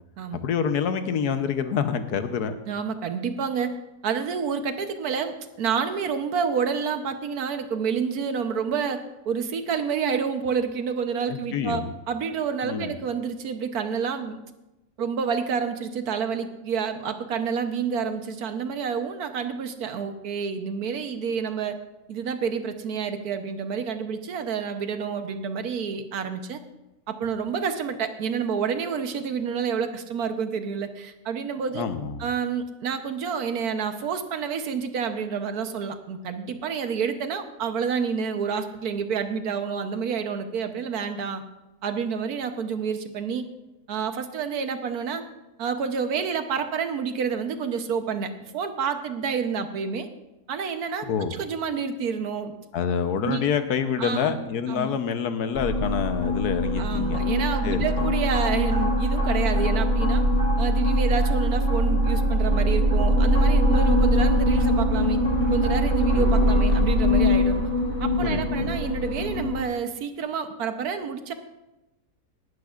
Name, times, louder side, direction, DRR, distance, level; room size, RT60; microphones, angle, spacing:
voice 1, 0.3-2.6 11.3-11.9 12.6-12.9 31.7-32.3 51.1-51.3 52.7-57.2 57.6-58.1 68.2-68.8, left 7 dB, 75° left, 9 dB, 1.3 m, -27 dB
voice 2, 2.7-3.7 4.0-14.4 15.0-21.8 22.1-26.6 27.1-31.9 32.2-41.4 41.8-43.5 43.9-45.2 45.6-50.1 50.5-52.5 53.3-53.4 54.0-54.4 54.7-54.9 56.8-60.2 60.6-65.2 65.5-67.6 68.0-71.3, right 6 dB, 70° right, 8 dB, 1.4 m, -29 dB
sound 1, 55.5-69.6, equal, 20° right, 4.1 m, -22 dB
18.5 x 11.5 x 2.4 m, 1.0 s
omnidirectional pair, 1.7 m